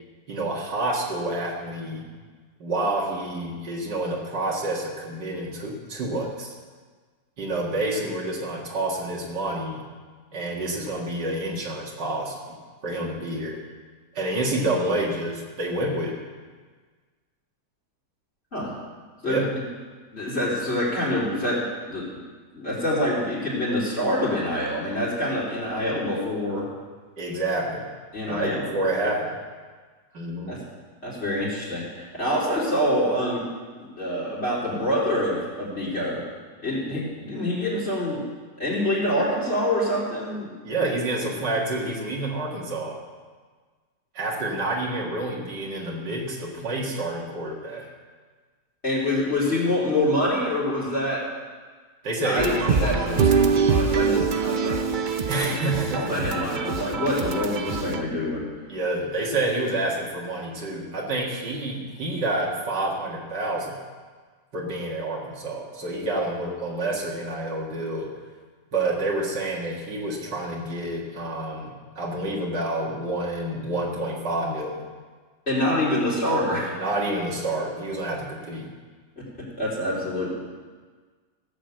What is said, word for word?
you know, a hostile athlete while he is, you know, in the process of committing to, to us. You know, basically we're just gonna toss him this money and this is gonna be an insurance policy for him to be here. And the N C double A just, they went with it. Huh. So yeah. Is that, so that kind of, is that, the, that sounds like it could have been the start of N I L. I mean, that's kind of N I L before. Exactly. N I L. Right before it happened. Mm-hmm. That's, that's very interesting. And I also saw um, the, about the brother of, of Nico. It, he, didn't he get some, didn't he leave in Arkansas or something? Yeah, he's getting some flack too. He's leaving Arkansas after not even really being in the mix to play starting quarterback. And was, was he wanting more money, or was that? They said he wanted that. Yeah, they said he was asking for money too. I think he he got five hundred thousand for being at Arkansas, so he got a, a lesser N I L deal. But they were saying that he was trying to get, um, I believe, about one one point five million. And not even the starter. Not even the starter. He was gonna have to compete. That's absolute.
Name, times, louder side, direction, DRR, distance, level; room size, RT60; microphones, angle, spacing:
voice 1, 0.3-2.1 2.6-6.5 7.4-9.8 10.3-13.6 14.1-16.2 19.3-19.5 27.2-27.9 28.3-29.4 30.1-30.6 40.6-43.0 44.1-47.9 52.0-53.5 55.3-56.1 58.7-63.8 64.5-68.1 68.7-74.8 76.8-78.7, right 2 dB, 85° right, -3 dB, 2.5 m, -28 dB
voice 2, 19.2-19.6 20.1-22.2 22.5-26.7 28.1-28.7 30.5-30.6 31.0-33.5 33.8-36.2 36.6-38.2 38.6-40.5 48.8-51.2 52.2-54.8 55.4-55.5 55.9-58.4 75.5-76.7 79.2-79.3 79.6-80.3, left 1 dB, 35° left, -7 dB, 3.7 m, -26 dB
sound 1, 52.4-58.0, right 5 dB, 60° right, 0.5 m, -24 dB
16.0 x 6.6 x 7.8 m, 1.5 s
omnidirectional pair, 1.8 m